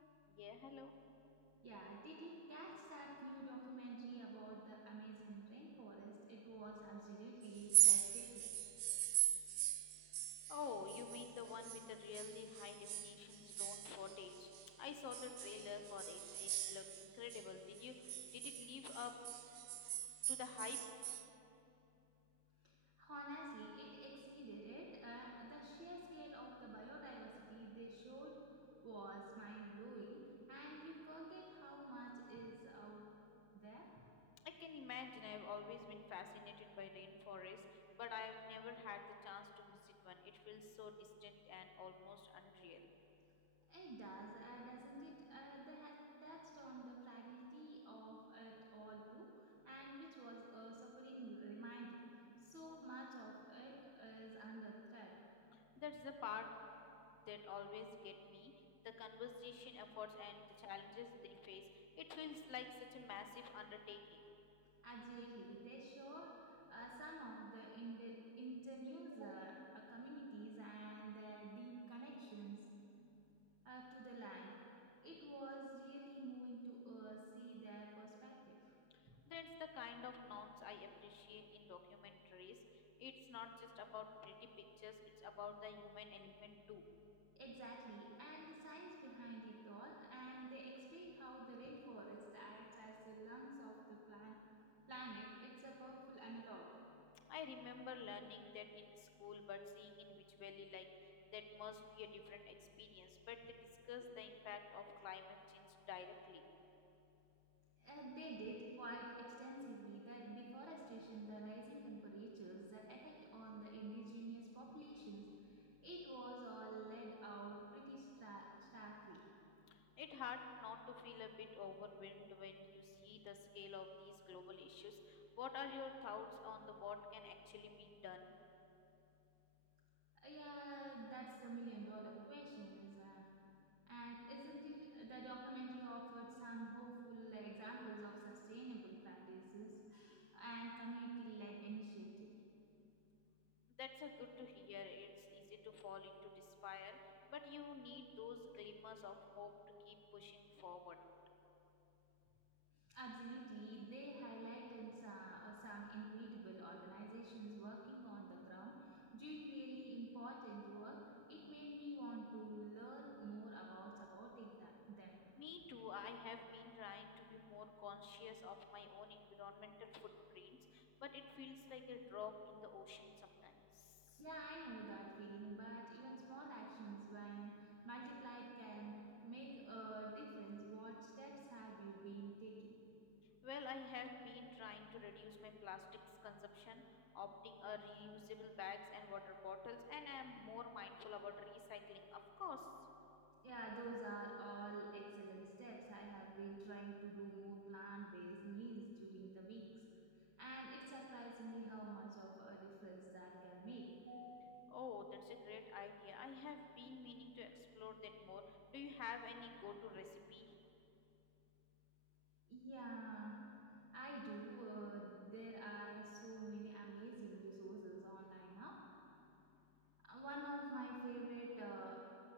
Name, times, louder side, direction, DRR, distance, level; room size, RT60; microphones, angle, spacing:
voice 1, 0.4-0.9 10.5-14.5 14.8-16.8 17.2-17.9 18.4-19.1 20.3-20.8 34.6-37.6 38.0-39.8 40.0-40.2 40.5-40.9 41.2-42.9 55.8-56.5 57.3-58.5 59.0-61.6 62.0-62.6 62.9-64.0 79.3-79.5 79.7-82.5 83.0-83.5 83.8-84.3 84.8-84.9 85.2-86.8 97.3-98.9 99.2-100.1 100.4-100.8 101.3-103.4 103.9-106.4 120.0-120.8 121.0-124.9 125.4-128.3 143.8-146.1 146.6-147.0 147.3-149.5 149.9-150.9 165.4-170.0 170.3-170.5 171.0-173.1 173.4-173.5 183.4-185.8 186.2-186.8 187.1-191.3 191.7-192.6 204.7-207.5 207.8-208.4 208.7-210.5, left 6 dB, 60° left, 5 dB, 1.6 m, -51 dB
voice 2, 1.6-8.5 22.6-28.4 28.8-30.2 30.5-33.1 33.5-33.9 43.7-55.1 64.8-72.6 73.6-74.6 75.0-78.7 87.4-94.4 94.9-96.7 107.8-119.2 130.2-133.3 133.9-142.3 152.9-161.0 161.3-165.2 174.2-179.0 179.2-182.7 193.4-199.7 200.4-204.7 212.5-213.4 213.9-218.8 220.0-222.0, right 2 dB, 35° right, -2 dB, 2.2 m, -51 dB
sound 1, 7.6-11.8 12.1-14.7 15.1-17.5 17.8-21.3, right 15 dB, 80° right, 2.7 m, -40 dB
24.5 x 20.5 x 7.7 m, 2.9 s
omnidirectional pair, 4.7 m